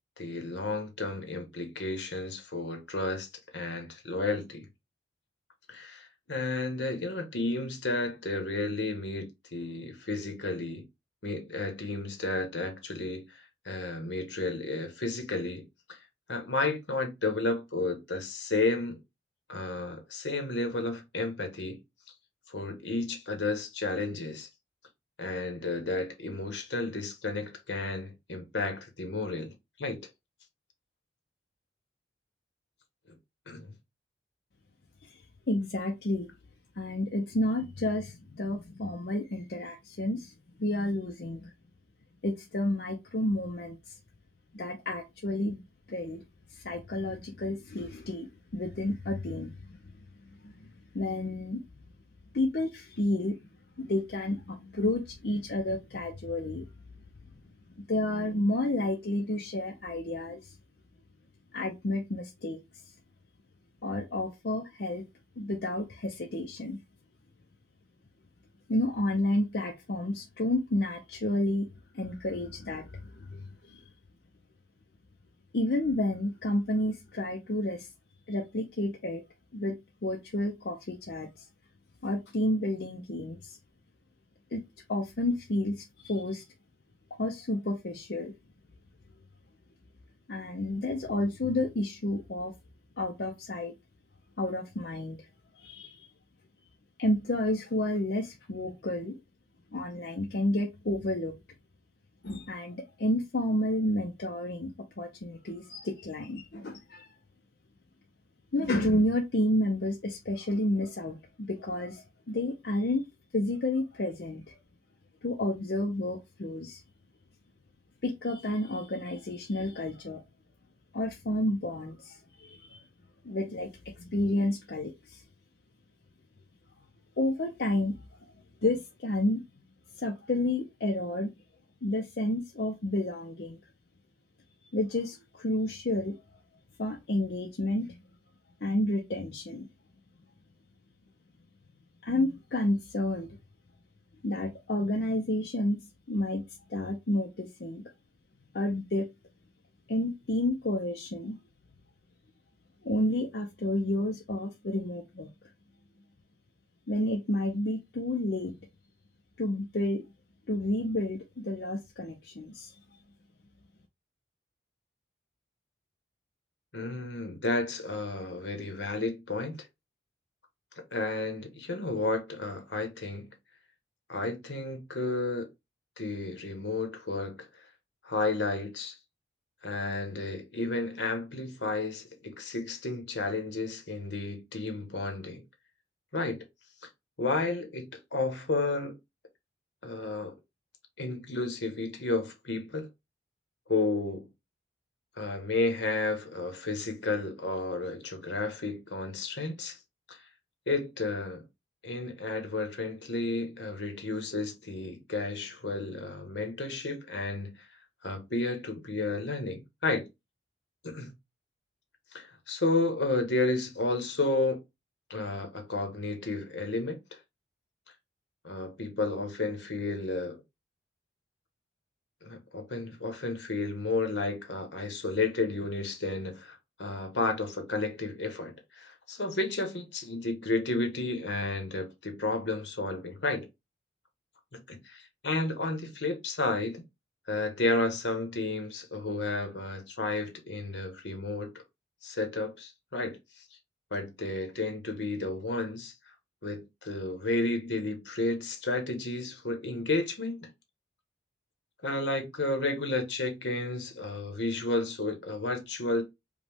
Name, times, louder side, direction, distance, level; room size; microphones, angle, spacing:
voice 1, 0.2-4.7 5.7-10.9 11.2-16.0 16.3-19.0 19.5-21.8 22.5-24.5 25.2-29.5 29.8-30.0 33.5-33.7 166.7-169.5 170.9-173.3 174.1-175.5 176.0-177.5 178.0-179.0 179.6-185.4 186.1-186.4 186.8-186.9 187.2-189.0 189.8-190.4 191.0-192.9 193.7-194.3 195.2-199.8 200.1-200.2 200.7-201.4 201.8-207.7 208.0-210.1 210.8-211.1 212.1-214.6 215.1-217.2 218.4-220.4 222.2-233.5 234.5-236.8 237.3-241.5 242.0-243.4 243.9-245.9 246.4-250.5 251.8-256.0, left 2 dB, 85° left, 1.1 m, -32 dB
voice 2, 35.5-36.3 36.8-40.3 40.6-41.5 42.2-43.9 44.5-45.6 45.9-46.2 46.5-49.5 50.4-50.7 50.9-51.6 52.3-53.4 53.8-56.7 57.9-60.5 61.5-62.6 63.8-65.0 65.4-66.8 68.7-71.7 71.9-73.8 75.5-77.9 78.3-79.2 79.5-79.8 80.0-81.3 82.0-83.6 84.5-84.6 84.9-86.4 87.2-88.3 90.3-92.5 93.0-93.7 94.4-95.2 95.6-96.1 97.0-99.1 99.7-101.3 102.2-104.7 105.0-107.1 108.5-113.0 113.3-114.6 115.2-116.8 118.0-120.2 120.9-122.8 123.2-125.2 127.2-128.3 128.6-129.4 130.0-131.3 131.8-133.6 134.7-136.2 136.8-138.0 138.6-139.7 142.0-143.3 144.2-145.8 146.1-147.8 148.5-149.1 149.9-151.4 152.8-155.3 156.9-158.5 159.4-160.0 160.5-162.7, left 1 dB, 65° left, 0.6 m, -30 dB
5.1 x 2.3 x 3.5 m
head